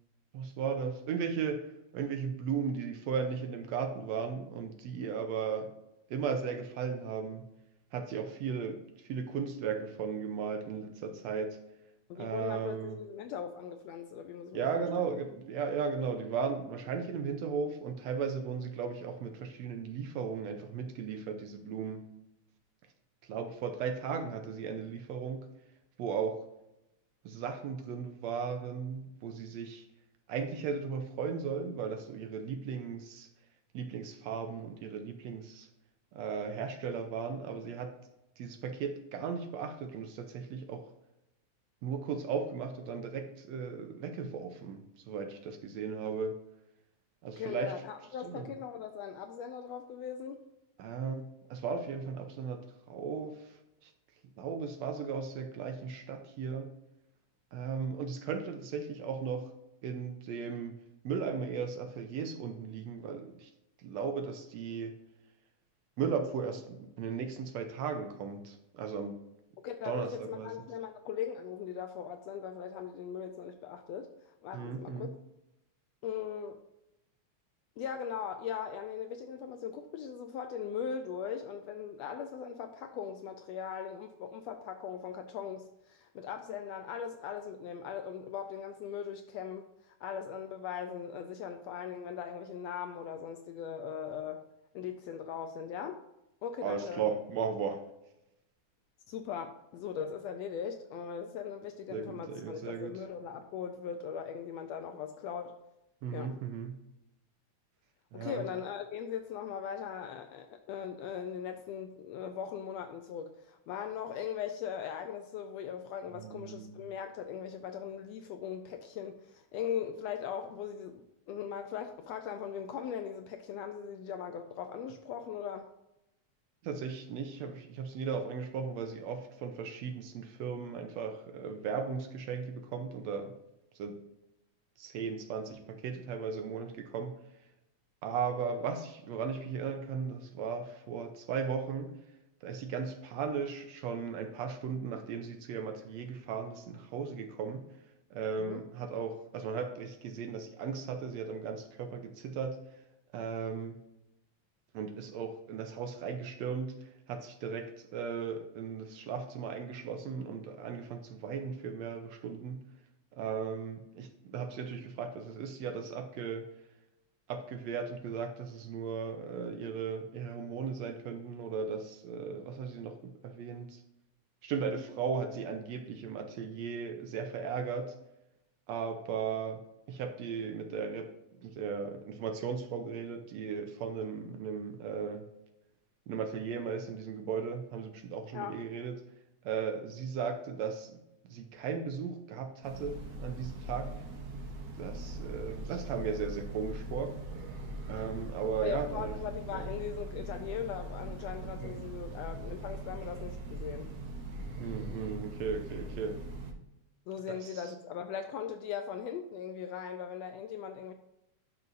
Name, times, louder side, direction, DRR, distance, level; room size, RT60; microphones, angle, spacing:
voice 1, 0.3-1.7 1.9-5.7 6.1-7.5 7.9-11.6 12.2-13.0 14.5-22.1 23.2-25.5 26.0-26.5 27.3-29.8 30.3-33.3 33.7-35.7 36.1-37.9 38.4-40.8 41.8-46.4 47.2-47.7 48.2-48.5 50.8-51.2 51.5-52.6 52.9-53.6 53.8-53.9 54.4-56.7 57.5-59.5 59.8-60.8 61.0-63.5 63.8-64.9 66.0-69.2 69.8-70.5 74.5-75.1 96.6-97.8 101.9-102.9 106.0-106.8 108.1-108.5 116.1-116.9 126.6-133.3 133.8-134.0 134.8-137.2 138.0-141.9 142.4-147.6 148.1-152.6 153.1-153.8 154.7-162.6 163.1-166.4 167.3-173.8 174.4-177.9 178.7-179.6 179.9-181.1 181.4-185.3 186.1-188.9 189.4-193.9 194.8-197.1 197.9-199.2 199.5-199.7 204.6-206.2 207.3-207.6, right 6 dB, 70° right, 6 dB, 1.8 m, -36 dB
voice 2, 12.1-15.1 47.4-50.4 69.6-75.1 76.0-76.6 77.8-94.4 94.8-96.0 96.4-97.1 99.1-105.5 106.1-106.4 108.1-125.7 148.4-148.6 188.3-188.6 198.6-203.9 207.1-210.9, left 8 dB, 80° left, 7 dB, 1.6 m, -39 dB
Train, 192.6-206.5, right 2 dB, 90° right, 0.8 m, -41 dB
10.5 x 6.0 x 2.6 m, 0.87 s
omnidirectional pair, 3.4 m